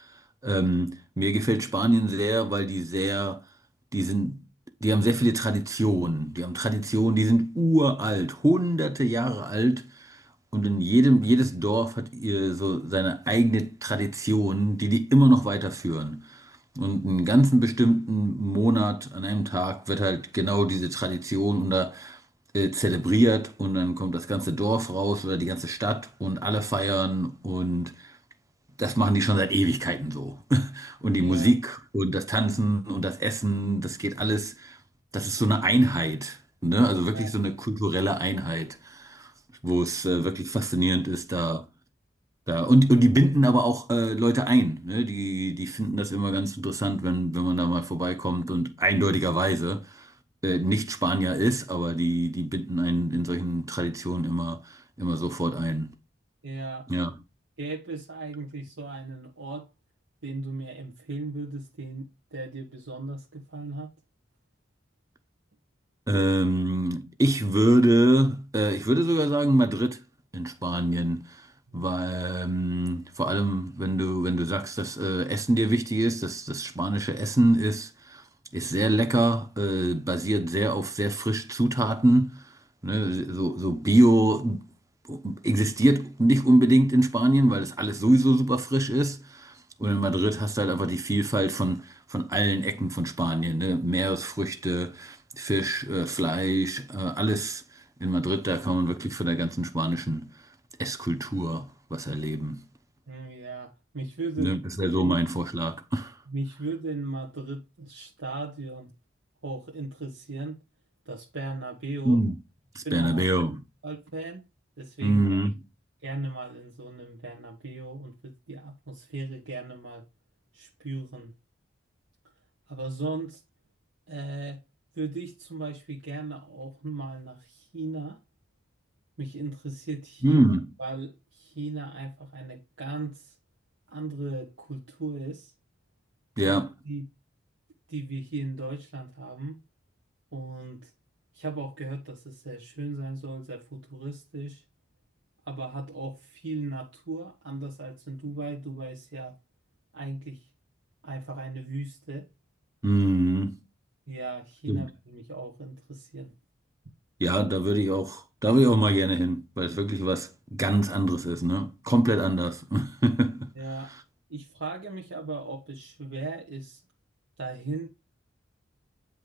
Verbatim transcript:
Ähm, mir gefällt Spanien sehr, weil die sehr, die sind, die haben sehr viele Traditionen. Die haben Traditionen, die sind uralt, hunderte Jahre alt. Und in jedem, jedes Dorf hat ihr so seine eigene Tradition, die die immer noch weiterführen. Und einen ganzen bestimmten Monat an einem Tag wird halt genau diese Tradition oder äh, zelebriert und dann kommt das ganze Dorf raus oder die ganze Stadt und alle feiern und das machen die schon seit Ewigkeiten so. Und die Ja. Musik und das Tanzen und das Essen, das geht alles, das ist so eine Einheit, ne? Also wirklich so eine kulturelle Einheit, wo es äh, wirklich faszinierend ist, da, da und, und die binden aber auch äh, Leute ein, ne? Die, die finden das immer ganz interessant, wenn, wenn man da mal vorbeikommt und eindeutigerweise äh, nicht Spanier ist, aber die, die binden einen in solchen Traditionen immer, immer sofort ein. Ja. Ja. Gäbe es eigentlich so einen Ort, den du mir empfehlen würdest, den, der dir besonders gefallen hat? Ähm, ich würde, äh, ich würde sogar sagen Madrid in Spanien, weil ähm, vor allem, wenn du, wenn du sagst, dass äh, Essen dir wichtig ist, dass das spanische Essen ist, ist sehr lecker, äh, basiert sehr auf sehr frischen Zutaten. Ne? So, so Bio existiert nicht unbedingt in Spanien, weil das alles sowieso super frisch ist. Und in Madrid hast du halt einfach die Vielfalt von, von allen Ecken von Spanien. Ne? Meeresfrüchte, Fisch, äh, Fleisch, äh, alles in Madrid. Da kann man wirklich von der ganzen spanischen Esskultur was erleben. Hm, ja, mich würde, Ne? Das wäre so mein Vorschlag. mich würde in Madrid das Stadion auch interessieren, das Bernabeu. Hm. Ich Das bin auch Bernabéu. Fußballfan, deswegen wäre ich Mhm. gerne mal in so einem Bernabeu und würde die Atmosphäre gerne mal spüren. Aber sonst äh, würde ich zum Beispiel gerne auch mal nach China. Mich interessiert China, Hm. weil China einfach eine ganz andere Kultur ist, als Ja. die, die wir hier in Deutschland haben. Und ich habe auch gehört, dass es sehr schön sein soll, sehr futuristisch, aber hat auch viel Natur, anders als in Dubai. Dubai ist ja eigentlich einfach eine Wüste. Mhm. Ja, China Stimmt. würde mich auch interessieren. Ja, da würde ich auch, da würde ich auch mal gerne hin, weil es wirklich was ganz anderes ist, ne? Komplett anders. Ja, ich frage mich aber, ob es schwer ist, dahin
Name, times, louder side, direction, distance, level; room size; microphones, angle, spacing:
voice 1, 0.4-3.4 3.9-4.4 4.8-10.2 10.5-16.5 16.8-22.2 22.5-28.1 28.8-34.8 35.1-39.3 39.6-41.7 42.5-50.1 50.4-55.9 56.9-57.1 66.1-70.0 70.3-71.4 71.7-78.2 78.5-82.4 82.8-84.7 85.1-89.5 89.8-97.6 98.0-100.3 100.8-102.6 104.4-106.1 112.0-112.3 112.7-113.5 115.0-115.5 130.2-130.7 136.4-136.7 152.8-153.6 154.7-154.9 157.2-163.5, right 1 dB, 15° right, 0.8 m, -24 dB
voice 2, 31.2-31.5 37.1-37.3 56.4-56.9 57.6-59.7 60.2-63.9 71.7-71.9 103.1-104.5 105.0-105.2 106.3-108.9 109.4-110.6 111.0-112.2 112.8-113.3 113.8-114.5 114.8-115.4 116.0-120.0 120.5-121.3 122.7-123.4 124.1-124.6 124.9-128.2 129.2-130.4 130.8-133.3 133.9-135.5 136.4-137.0 137.9-139.6 140.3-140.9 141.3-144.6 145.4-149.4 149.9-150.5 151.0-152.3 154.1-156.3 163.5-163.9 164.3-166.8 167.4-167.9, right 3 dB, 90° right, 1.5 m, -36 dB
9.6 x 3.3 x 5.1 m
head